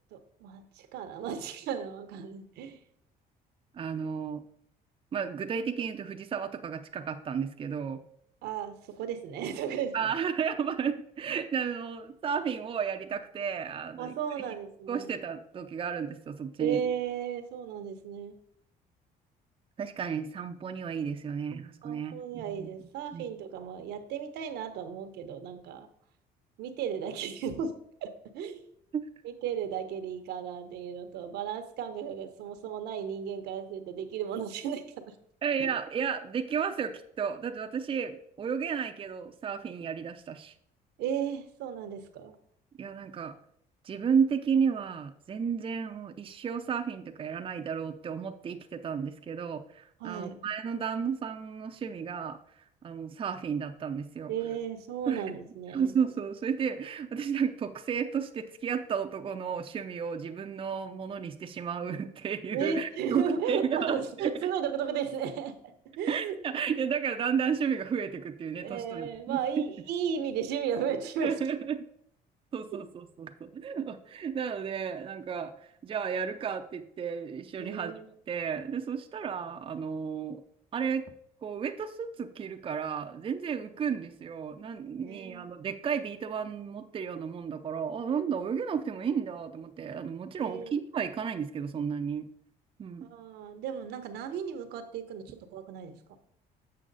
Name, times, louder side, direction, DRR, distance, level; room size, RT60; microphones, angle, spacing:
voice 1, 0.1-2.8 8.4-10.2 14.0-15.1 16.6-18.4 21.8-25.9 26.6-27.8 28.0-28.7 29.2-34.8 35.6-35.7 41.0-42.4 50.0-50.4 54.3-55.9 62.5-66.3 68.6-71.3 77.6-78.0 85.1-85.4 90.4-90.7 93.0-96.2, right 7 dB, 80° right, 8 dB, 0.9 m, -35 dB
voice 2, 3.7-4.4 5.1-8.0 9.9-14.2 14.9-16.8 19.8-23.3 28.9-29.1 35.4-40.5 42.8-43.4 43.8-52.4 52.8-54.3 55.1-55.2 55.7-64.3 66.1-69.6 71.2-71.8 72.5-78.0 78.3-80.4 80.7-81.0 81.4-92.3 92.8-93.1, right 7 dB, 30° right, 6 dB, 0.5 m, -33 dB
7.7 x 5.7 x 4.0 m, 0.68 s
cardioid pair, 110°, 17 cm